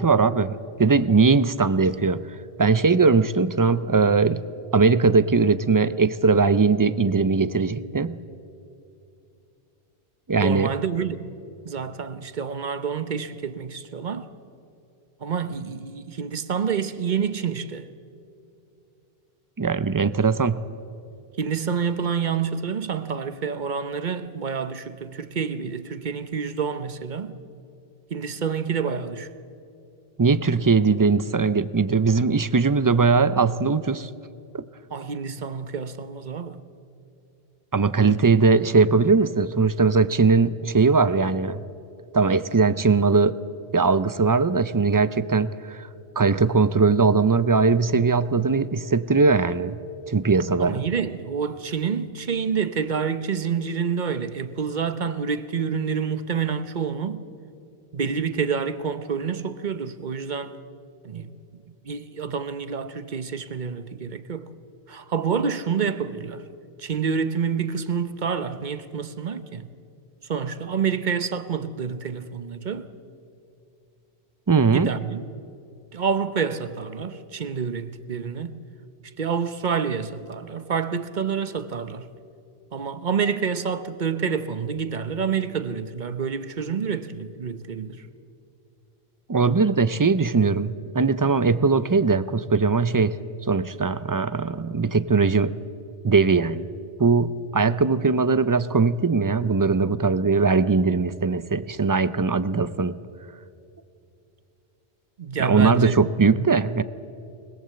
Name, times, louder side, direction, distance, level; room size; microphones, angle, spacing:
voice 1, 0.0-2.2 2.6-4.4 4.7-8.2 10.3-10.7 19.6-20.6 30.2-34.1 34.5-34.6 37.7-41.6 42.1-43.4 43.7-45.9 46.2-49.8 50.1-50.9 74.5-74.9 89.3-93.2 93.5-95.6 96.0-96.7 97.0-102.9 105.4-106.8, right 4 dB, 30° right, 0.4 m, -20 dB
voice 2, 10.4-11.3 11.6-14.3 15.2-17.9 21.4-27.4 28.1-29.3 34.9-36.6 50.6-57.2 57.9-60.6 61.0-61.3 61.8-64.5 64.9-66.5 66.8-69.7 70.3-72.9 74.7-75.2 75.9-78.6 79.2-82.1 82.7-88.0 105.2-106.1, right 6 dB, 50° right, 1.0 m, -28 dB
24.5 x 20.5 x 7.7 m
omnidirectional pair, 1.1 m